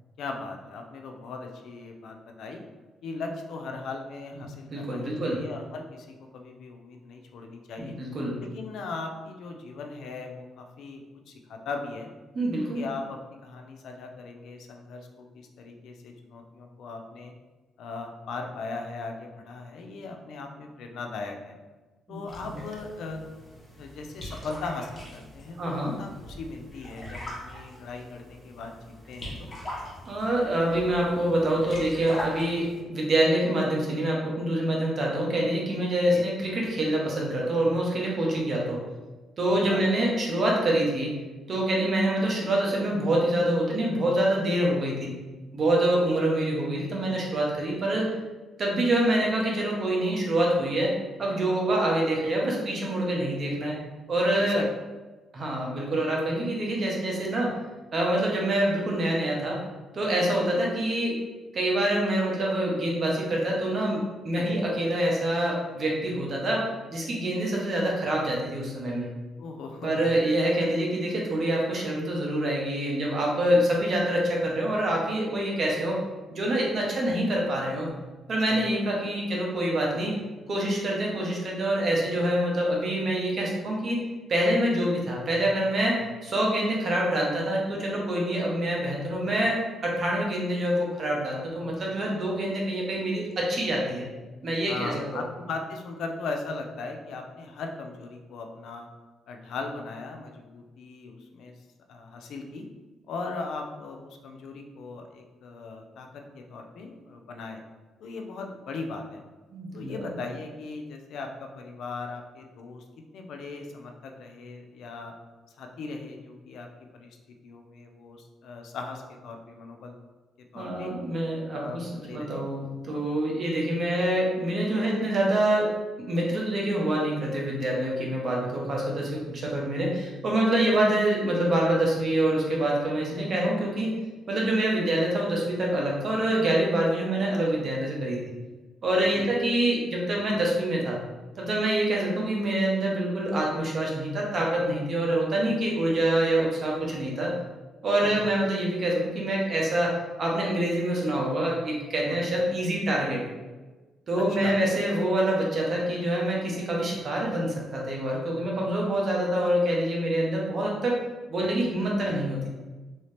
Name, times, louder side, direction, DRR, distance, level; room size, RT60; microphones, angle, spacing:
voice 1, 0.2-2.6 3.0-8.0 8.4-12.1 12.7-17.3 17.8-21.6 22.1-23.2 23.8-29.5 36.1-36.2 39.5-39.8 54.4-54.7 64.3-64.6 69.4-70.0 78.5-78.8 86.0-86.1 94.7-98.9 99.3-101.5 101.9-102.7 103.1-107.6 108.0-109.2 109.7-112.8 113.1-115.1 115.6-116.7 116.9-119.9 120.5-120.9 121.5-122.4 139.1-139.3 148.0-148.3 152.1-152.3 154.4-154.6, left 3 dB, 75° left, 3 dB, 0.5 m, -38 dB
voice 2, 4.7-5.4 7.8-8.4 12.3-12.8 22.1-22.2 22.4-22.6 25.6-25.9 30.1-38.8 39.4-41.1 41.5-45.1 45.5-48.1 48.6-50.9 51.2-53.7 54.1-54.6 55.3-57.5 57.9-59.6 59.9-61.2 61.5-66.6 66.9-69.1 69.8-76.0 76.3-77.9 78.3-80.1 80.5-84.0 84.3-89.6 89.8-94.1 94.4-95.2 109.5-110.1 120.5-125.7 126.1-133.9 134.3-138.2 138.8-141.0 141.4-147.4 147.8-149.9 150.2-153.2 154.1-161.0 161.3-162.5, right 1 dB, 50° right, -2 dB, 1.0 m, -26 dB
sound 1, 22.3-32.8, left 1 dB, 25° left, 1.2 m, -41 dB
3.1 x 2.7 x 3.3 m, 1.2 s
cardioid pair, 90°, 0 cm